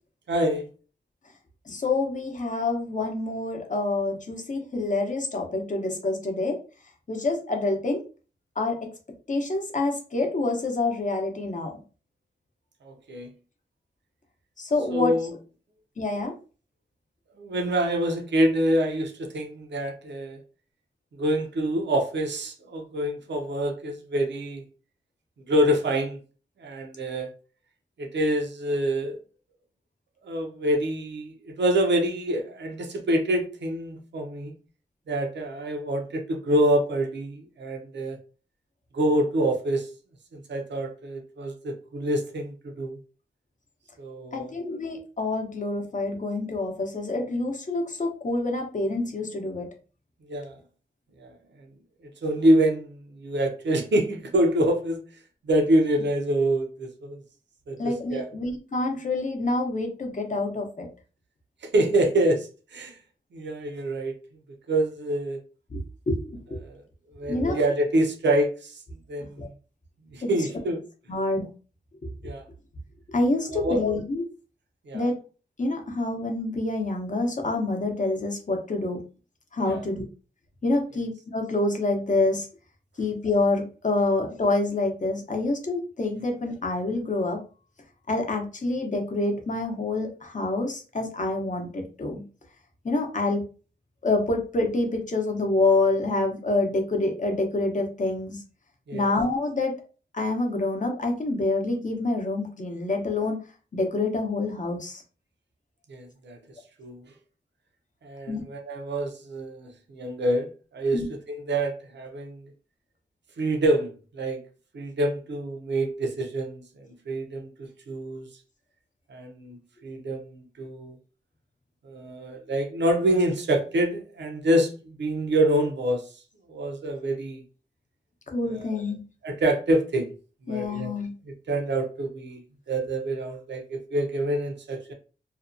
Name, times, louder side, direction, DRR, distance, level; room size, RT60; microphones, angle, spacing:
voice 1, 0.3-0.7 12.8-13.3 14.9-15.3 17.4-20.4 21.2-24.6 25.5-26.2 26.6-27.3 28.0-29.2 30.2-34.5 35.1-38.2 38.9-39.9 40.3-43.0 44.0-44.5 50.3-50.5 51.2-51.3 52.2-55.0 55.4-57.2 57.7-58.3 61.7-63.0 63.3-64.1 64.7-65.4 66.6-66.8 67.1-68.8 69.1-69.4 70.1-70.8 72.2-72.4 73.5-73.8 74.9-75.1 79.7-79.8 98.9-99.0 105.9-106.4 106.8-107.0 108.0-112.4 113.4-114.4 114.7-118.3 119.1-121.0 121.8-126.0 126.5-127.4 128.5-128.6 129.2-130.1 130.5-130.9 131.5-132.4 132.7-134.9, right 1 dB, 70° right, 3 dB, 0.6 m, -26 dB
voice 2, 1.7-6.6 7.1-8.0 8.6-8.8 9.3-11.8 14.6-15.2 16.0-16.4 44.3-49.7 57.8-60.9 65.7-66.2 66.5-66.6 67.3-67.6 69.4-69.5 70.2-70.3 71.1-71.5 73.1-74.2 74.9-75.2 75.6-79.0 79.5-80.0 80.6-82.5 83.0-87.4 88.1-92.2 92.8-93.5 94.0-98.4 98.9-99.7 100.1-103.4 103.7-105.0 108.3-108.4 110.9-111.1 128.3-129.0 130.5-131.1, left 2 dB, 40° left, 3 dB, 0.7 m, -27 dB
2.7 x 2.2 x 2.5 m, 0.36 s
wide cardioid pair, 65°, 19 cm